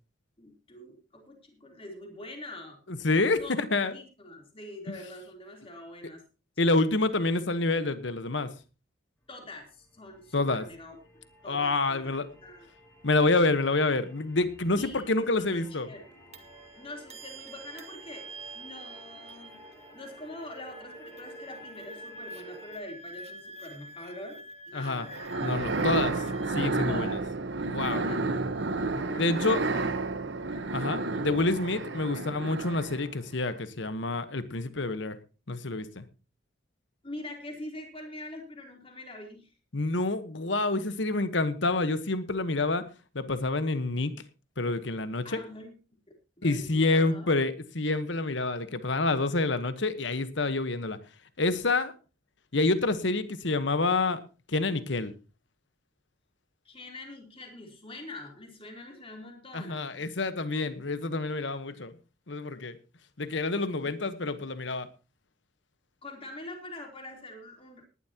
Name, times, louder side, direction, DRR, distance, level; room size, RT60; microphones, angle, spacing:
voice 1, 0.4-2.8 3.4-6.2 6.6-6.7 9.3-11.0 11.4-12.7 14.8-16.0 16.8-18.3 18.5-19.6 19.9-24.4 24.7-25.2 25.7-26.1 26.8-27.2 27.9-29.9 30.5-30.7 31.1-31.3 32.1-32.2 37.0-39.5 45.2-45.7 46.4-47.3 56.7-60.1 66.0-67.9, left 1 dB, 30° left, 3 dB, 3.5 m, -44 dB
voice 2, 2.9-4.0 6.6-8.5 10.3-10.6 11.4-12.3 13.0-15.9 24.7-25.1 25.4-26.1 26.5-27.2 27.6-28.1 29.2-29.6 30.7-35.2 35.5-36.0 39.7-42.8 43.1-44.1 44.6-45.4 46.4-51.0 51.4-51.9 52.5-54.2 54.5-55.1 59.5-61.9 62.3-62.8 63.2-64.9, left 3 dB, 65° left, 12 dB, 1.2 m, -28 dB
sound 1, 9.3-22.8, equal, 15° left, 3.8 m, -53 dB
sound 2, 14.8-14.9 16.3-26.5, right 2 dB, 35° right, 1.7 m, -47 dB
sound 3, 25.1-33.1, right 3 dB, 65° right, 1.1 m, -31 dB
19.0 x 11.5 x 2.9 m, 0.33 s
head